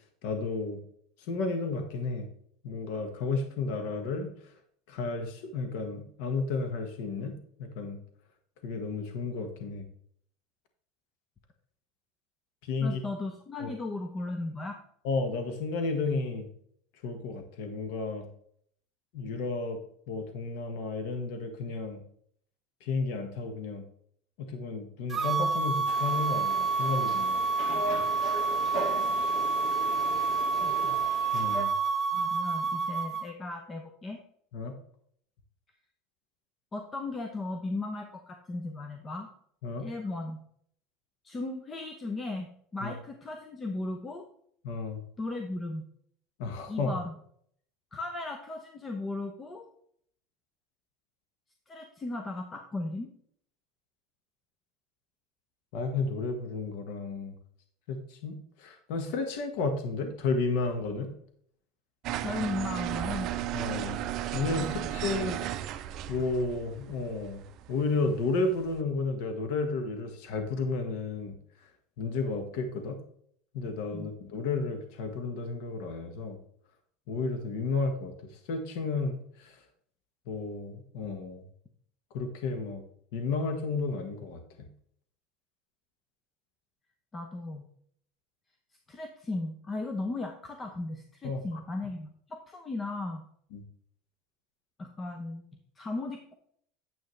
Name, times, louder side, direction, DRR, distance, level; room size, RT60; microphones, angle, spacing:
voice 1, 0.2-0.8 1.3-2.3 2.6-4.3 4.9-7.3 7.6-8.0 8.6-9.9 12.6-13.0 13.6-13.7 15.0-16.5 17.0-18.2 19.1-19.8 20.1-22.0 22.8-23.8 24.4-27.4 31.3-31.7 34.5-34.8 39.6-39.9 42.8-42.9 44.6-45.0 46.4-47.0 55.7-57.3 57.9-61.1 63.5-64.0 64.3-65.6 66.1-67.4 67.7-71.4 72.0-73.0 73.5-76.4 77.1-78.1 78.5-79.6 80.3-81.4 82.1-82.8 83.1-84.7 91.2-91.6 93.5-93.6, left 3 dB, 65° left, 6 dB, 1.4 m, -32 dB
voice 2, 12.8-14.8 30.6-31.0 32.1-34.2 36.7-39.3 39.8-40.4 41.2-44.3 45.2-45.8 46.7-47.2 47.9-49.7 51.7-53.1 62.2-63.3 64.6-65.0 73.9-74.1 87.1-87.7 88.9-93.2 94.8-95.4 95.8-96.3, left 2 dB, 20° left, 5 dB, 0.8 m, -36 dB
sound 1, 25.1-33.3, right 4 dB, 15° right, 1.3 m, -28 dB
sound 2, 25.9-31.6, right 1 dB, 35° left, 2.4 m, -38 dB
sound 3, 62.0-68.8, right 12 dB, 45° right, 0.6 m, -35 dB
9.4 x 7.8 x 3.3 m, 0.65 s
supercardioid pair, 155°, 0 cm